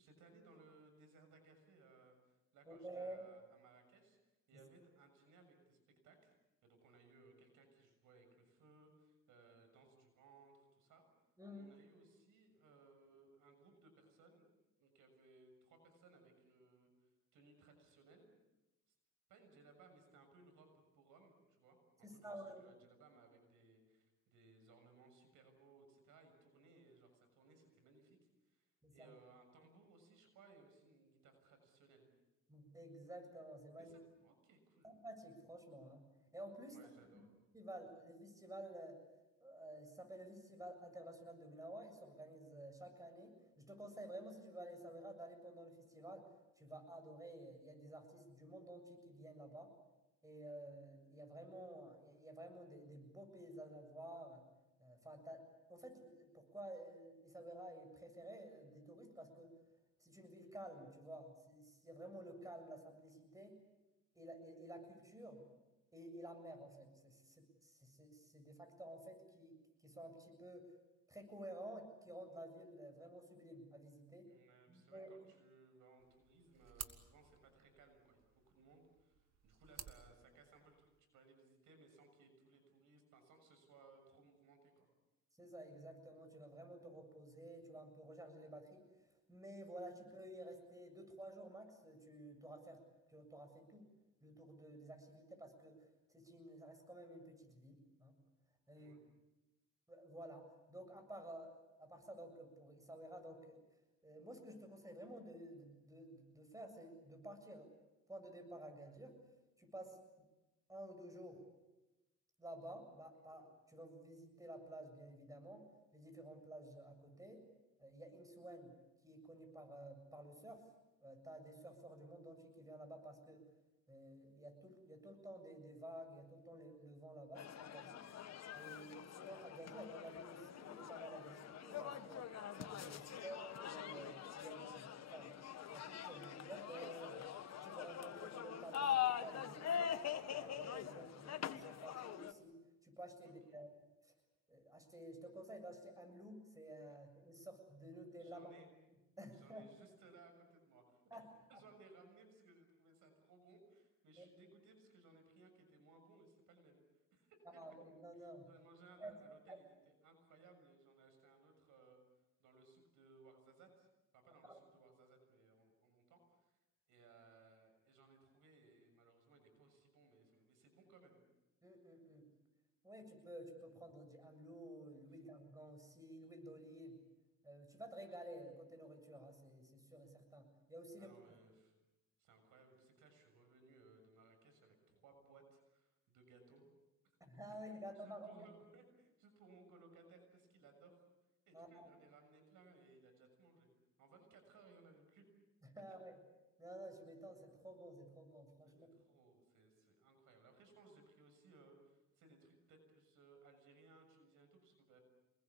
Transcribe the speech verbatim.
J'étais allé dans le désert d'Agafé, euh, là quand j'étais à, à Marrakech, et il y avait un dîner avec des spectacles. Et donc on a eu quelqu'un qui jouait avec le feu, euh, danse du ventre, tout ça. Mmh. On a eu aussi euh, un groupe de personnes, donc il y avait trois personnes avec une tenue traditionnelle. Pas une djellaba, mais c'était un peu une robe pour homme, tu vois. C'est ça, ouais. La djellaba, mais avec des, des ornements super beaux, et cetera. Il tournait, genre ça tournait, c'était magnifique. Et euh, un tambour aussi, je crois, et aussi une guitare traditionnelle. Exactement, c'est magnifique. Ok, cool. Sympathique, franchement. Hein. Et en plus, ouais, le festival, le festival euh, il s'appelle le Festival international de Gnawa, il s'organise chaque année. Je te conseille vraiment, si tu veux aller à Essaouira, d'aller pendant le festival. Tu vas adorer, il y a des artistes du monde entier qui viennent là-bas. Et euh, il y a vraiment, il y a vraiment des, des beaux paysages à voir. Enfin, en fait, pourquoi Essaouira est préféré des touristes? Parce que c'est une ville calme, tu vois. Il y a vraiment le calme, la simplicité et la, et, et la culture et, et la mer, en fait. C'est des facteurs, en fait, qui, qui sont un petit peu très cohérents et qui rendent la ville vraiment sublime à visiter. C'est vrai, quand tu vas en tourisme, souvent, c'est pas très calme, quoi. Il y a beaucoup de monde. Du coup, là, ça, ça casse un peu le truc. Tu peux aller visiter, mais sans qu'il y ait tous les touristes, enfin, sans que ce soit trop mouvementé, quoi. C'est ça, exactement. Tu vas vraiment te reposer, tu vas un peu recharger les batteries. Mais voilà, tu peux y rester deux trois jours max. Tu auras fait, tu auras fait tout le tour de, des activités parce que une, ça reste quand même une petite ville. Hein. Et, voilà. Donc, à part, à part ça, donc, pour Essaouira, donc, euh, moi, ce que je te conseille vraiment de, de, de faire, c'est de partir, point de départ à Gadir. Tu passes un ou deux jours là-bas, bah, bah, tu vas vous visiter la plage, bien évidemment, les différentes plages à côté. Il y a Imsouane qui est connu par, euh, par le surf. Euh, tu as des surfeurs du monde entier qui viennent là-bas parce que euh, y a tout, y a tout le temps des, des vagues, il y a tout le temps le, le vent là-bas. Tu peux acheter des... Euh, acheter, je te conseille d'acheter Amlou, c'est euh, une sorte de Nutella. J'en ai, ai juste là à côté de moi. J'en ai ramené parce que j'ai trouvé ça trop bon, mais je suis dégoûté parce que j'en ai pris un qui était moins bon et c'est pas le même. Ah non, non. J'en ai mangé un à l'hôtel, il était incroyable et j'en ai acheté un autre euh, dans le souk de Ouarzazate, enfin pas dans le souk de Ouarzazate mais en, en montant. Et, euh, et j'en ai trouvé et malheureusement il n'est pas aussi bon, mais, mais c'est bon quand même. Mm, mm, mm. Oui, tu peux, tu peux prendre du Amlou, l'huile d'argan aussi, l'huile d'olive. Euh, tu vas te régaler côté nourriture, hein, c'est sûr et certain. Il y a aussi ah les... ouais, c'est incroyable. C'est que là, je suis revenu euh, de Marrakech avec trois boîtes de gâteaux. Ah oui, des gâteaux marocains. Juste pour mon colocataire, parce qu'il adore. Et ah. J'en ai ramené plein et il a déjà tout mangé. En vingt-quatre heures, il n'y en avait plus. Ah ouais. Non, non, je m'étonne, c'est trop bon, c'est trop bon, franchement. C'est incroyable. Après, je pense que j'ai pris aussi... Euh, c'est des trucs peut-être plus euh, algériens, tunisiens et tout, parce que bah,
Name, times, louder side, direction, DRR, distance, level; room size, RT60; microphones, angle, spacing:
voice 1, 0.0-4.2 4.5-5.8 6.0-6.3 6.6-11.1 11.5-14.5 14.8-18.3 18.9-19.0 19.3-28.2 28.5-28.6 28.9-32.1 33.8-34.9 36.7-37.4 74.3-84.9 98.7-99.0 143.2-143.6 148.2-148.7 149.3-151.0 151.5-156.8 157.1-157.8 158.1-162.0 162.4-163.9 164.1-166.5 166.9-171.2 181.0-181.8 182.2-186.6 187.8-191.0 191.5-193.7 194.0-195.2 198.7-205.0, right 3 dB, 85° right, 6 dB, 6.7 m, -65 dB
voice 2, 2.7-3.3 4.5-4.6 11.4-11.7 22.0-22.6 28.8-29.1 32.5-34.0 34.8-36.1 36.3-36.8 37.1-37.2 37.5-39.0 39.4-46.3 46.6-49.7 50.2-54.4 54.8-59.5 60.0-63.6 64.2-65.4 65.9-69.6 69.8-70.7 71.1-74.3 74.7-75.1 85.4-88.8 89.3-92.8 93.1-93.9 94.2-98.2 98.7-99.0 99.9-103.6 104.0-107.7 108.1-109.2 109.6-110.3 110.7-111.4 112.4-117.5 117.8-118.7 119.0-120.7 121.0-123.5 123.9-128.1 128.5-132.3 132.6-135.3 135.7-137.3 137.5-140.0 140.3-143.7 144.0-144.1 144.5-148.5 149.2-149.6 151.1-151.3 151.5-151.6 154.2-154.3 157.5-158.5 159.0-159.1 159.5-159.6 164.4-164.6 171.6-172.3 172.8-177.0 177.4-181.1 187.2-188.5 191.5-191.9 195.6-196.2 196.6-198.9, right 1 dB, 10° right, 6 dB, 7.4 m, -53 dB
sound 1, 76.0-81.0, right 8 dB, 60° right, 2.2 m, -56 dB
sound 2, 127.3-142.3, left 9 dB, 60° left, 1.5 m, -44 dB
28.5 x 21.5 x 8.6 m, 1.0 s
cardioid pair, 90°, 30 cm